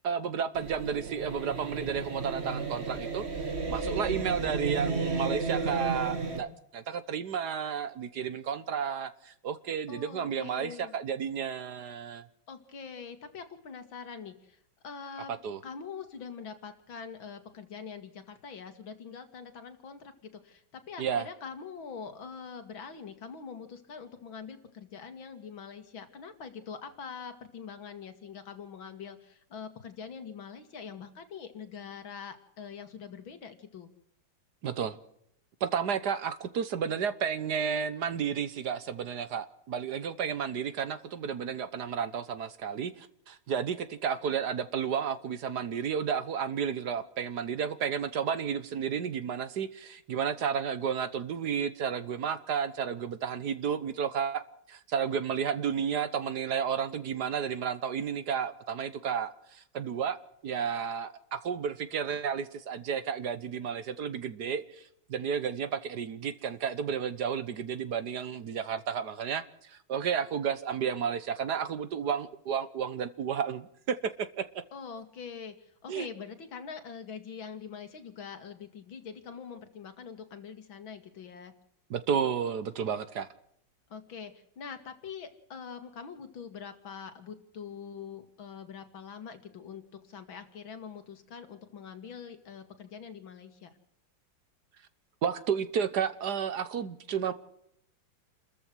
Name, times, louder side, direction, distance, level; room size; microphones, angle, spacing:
voice 1, 0.0-3.2 3.7-12.2 15.3-15.6 21.0-21.3 34.6-35.0 35.6-54.4 54.7-60.2 60.4-74.5 75.9-76.1 81.9-83.3 95.2-97.3, right 7 dB, 60° right, 1.5 m, -32 dB
sound 1, 0.5-6.4, right 4 dB, 35° right, 2.2 m, -33 dB
voice 2, 9.9-10.9 12.5-15.4 15.6-33.9 74.7-81.5 83.9-93.7, left 6 dB, 85° left, 2.9 m, -44 dB
29.0 x 14.0 x 6.3 m
omnidirectional pair, 2.1 m